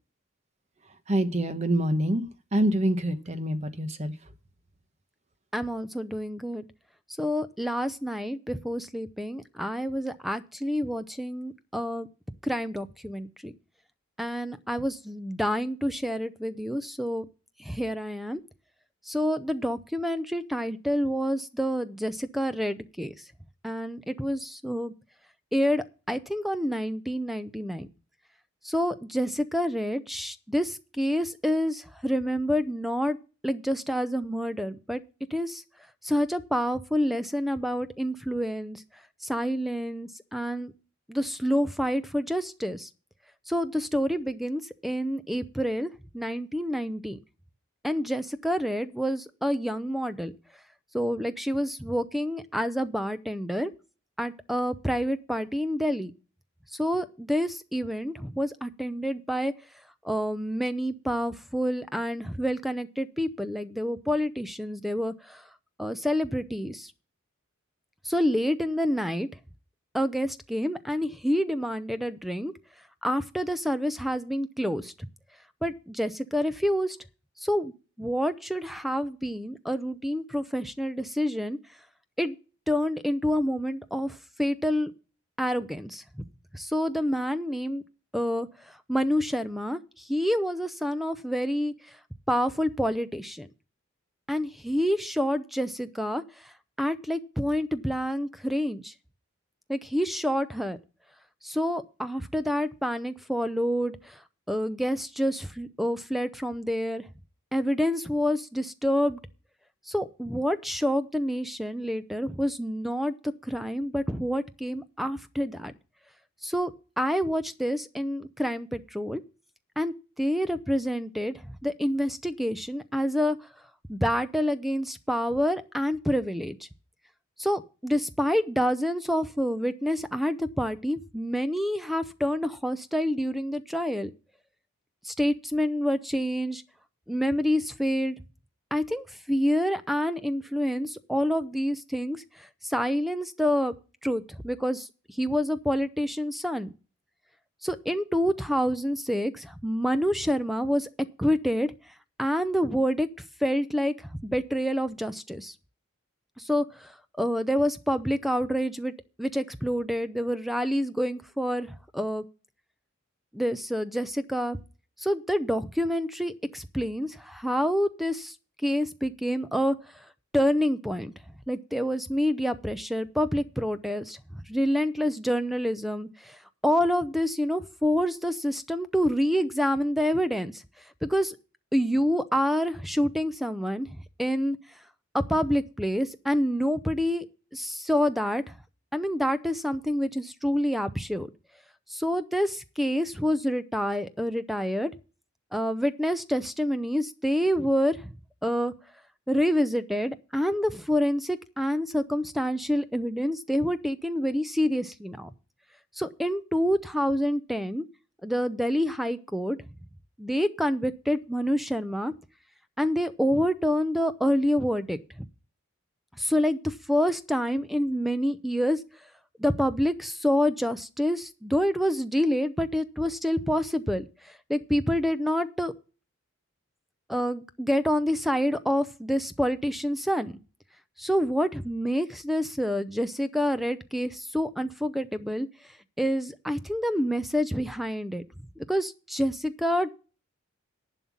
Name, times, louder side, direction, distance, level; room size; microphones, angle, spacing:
voice 1, 1.1-2.2 2.5-4.1, right 1 dB, 30° right, 1.0 m, -26 dB
voice 2, 5.5-6.7 7.2-12.1 12.4-13.5 14.2-17.2 17.6-18.4 19.1-23.1 23.6-24.9 25.5-27.9 28.6-33.2 33.4-35.0 35.3-35.6 36.0-38.8 39.2-40.7 41.1-42.9 43.5-47.2 47.8-50.3 50.9-53.7 54.2-56.1 56.7-59.5 60.0-65.4 65.8-66.9 68.0-69.3 69.9-72.5 73.0-74.9 75.6-77.0 77.4-77.7 78.0-81.6 82.2-82.3 82.7-84.9 85.4-86.0 86.5-87.8 88.1-88.5 88.9-91.7 92.3-93.5 94.3-96.2 96.8-98.9 99.7-100.8 101.4-104.2 104.5-107.0 107.5-109.2 109.9-115.7 116.4-119.2 119.8-123.4 123.9-126.6 127.4-134.1 135.0-136.6 137.1-138.2 138.7-143.8 144.0-144.9 145.2-146.7 147.6-150.9 151.2-151.7 152.2-153.1 153.4-153.9 154.2-155.5 156.4-156.9 157.2-158.9 159.2-162.2 163.3-164.6 165.0-168.3 168.6-169.8 170.3-171.1 171.5-174.2 174.5-176.4 176.6-180.6 181.0-181.4 181.7-183.9 184.2-184.6 185.1-187.3 187.5-188.5 188.9-191.3 191.9-194.9 195.5-198.1 198.4-198.7 199.3-205.3 206.0-207.8 208.2-209.6 210.2-212.1 212.8-215.0 216.2-218.8 219.4-224.1 224.5-225.7 227.1-230.3 231.0-235.5 236.0-238.2 238.6-239.9, equal, ahead, 0.6 m, -27 dB
11.0 x 5.6 x 7.2 m
head